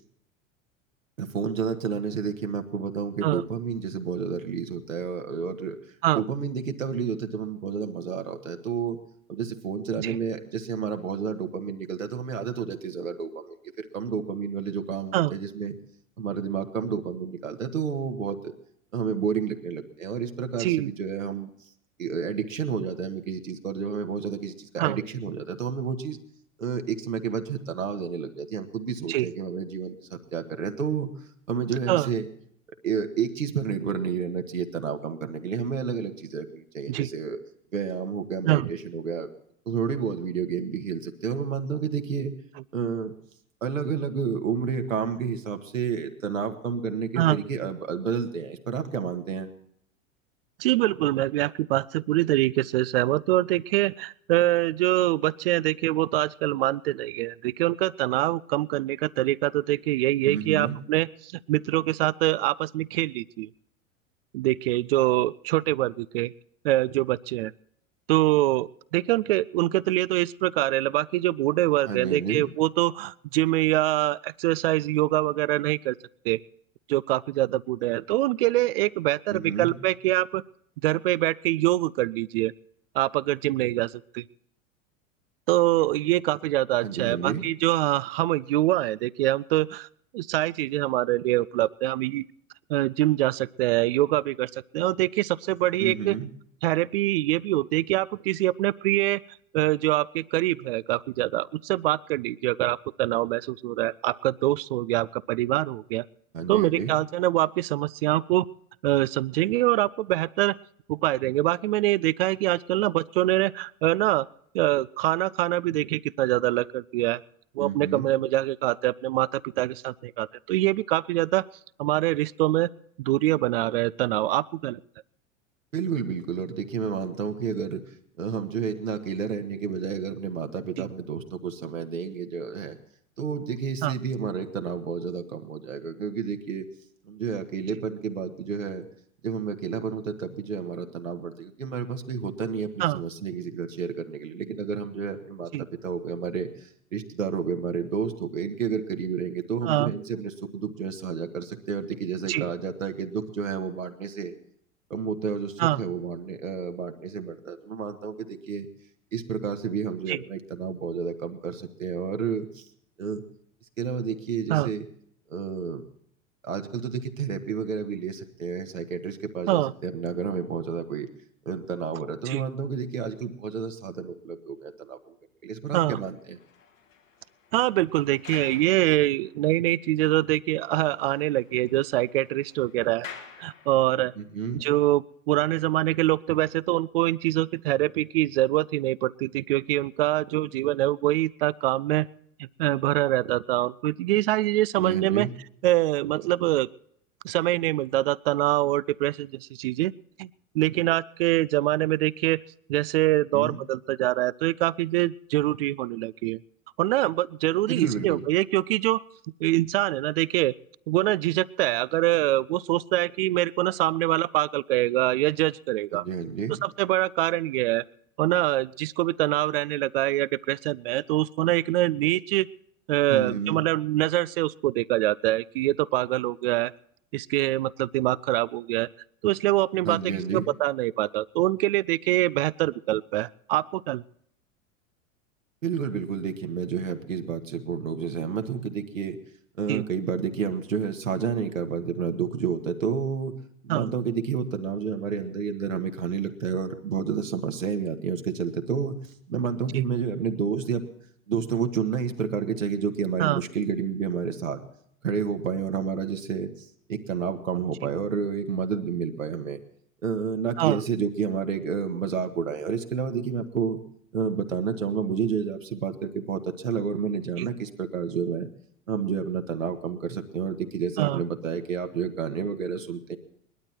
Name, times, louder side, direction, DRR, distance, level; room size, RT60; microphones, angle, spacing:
voice 1, 1.2-5.8 6.1-9.0 9.3-15.8 16.2-18.5 18.9-21.5 22.0-26.2 26.6-31.1 31.5-32.3 32.8-37.4 37.7-39.3 39.6-42.3 42.7-43.1 43.6-49.5 60.2-60.8 71.9-72.5 79.3-79.7 86.8-87.4 95.8-96.3 106.3-106.9 117.6-118.1 125.7-127.8 128.2-132.8 133.2-136.6 137.0-138.9 139.2-154.3 154.9-158.7 159.1-162.7 163.0-163.2 163.8-164.8 165.3-165.8 166.4-171.1 171.4-175.0 175.4-176.4 184.2-184.7 194.7-195.3 203.3-203.6 207.7-208.3 215.9-216.5 223.1-223.6 229.8-230.4 235.6-239.2 239.6-243.3 243.6-249.0 249.3-250.8 251.3-254.7 255.0-259.6 260.0-263.8 264.1-268.5 268.9-273.2, right 6 dB, 75° right, 6 dB, 1.7 m, -30 dB
voice 2, 20.6-20.9 24.8-25.0 29.1-29.3 31.9-32.1 36.9-37.1 38.4-38.7 47.2-47.4 50.6-63.5 64.3-66.3 66.6-67.5 68.1-76.0 76.2-76.4 76.9-80.4 80.8-82.5 82.9-84.2 85.5-89.9 90.1-92.3 92.7-96.2 96.6-99.2 99.5-106.1 106.5-108.5 108.8-110.6 110.9-114.3 114.5-117.2 117.5-121.4 121.8-122.7 123.0-124.8 130.8-130.9 133.8-133.9 142.8-143.0 145.5-145.7 149.6-149.9 152.3-152.5 155.6-155.8 160.1-160.2 164.5-164.7 169.5-169.7 172.3-172.4 175.7-176.0 177.5-183.1 183.4-184.1 184.5-192.1 192.4-195.3 195.6-196.7 197.2-199.9 200.2-200.3 200.5-202.4 202.7-206.4 206.8-209.0 209.4-210.5 210.9-216.0 216.6-217.8 218.2-222.5 222.9-226.7 227.1-228.9 229.2-234.0 239.7-239.8 243.7-243.9 249.7-249.8 253.2-253.4 260.6-260.8 267.4-267.5 271.0-271.2, right 16 dB, 50° right, 21 dB, 0.5 m, -24 dB
sound 1, 176.1-179.8 180.1-180.2 180.6-180.7 180.9-184.2 184.9-185.1, left 7 dB, 70° left, 2.2 m, -48 dB
20.5 x 12.0 x 4.4 m, 0.70 s
figure-of-eight pair, 85°, 40 cm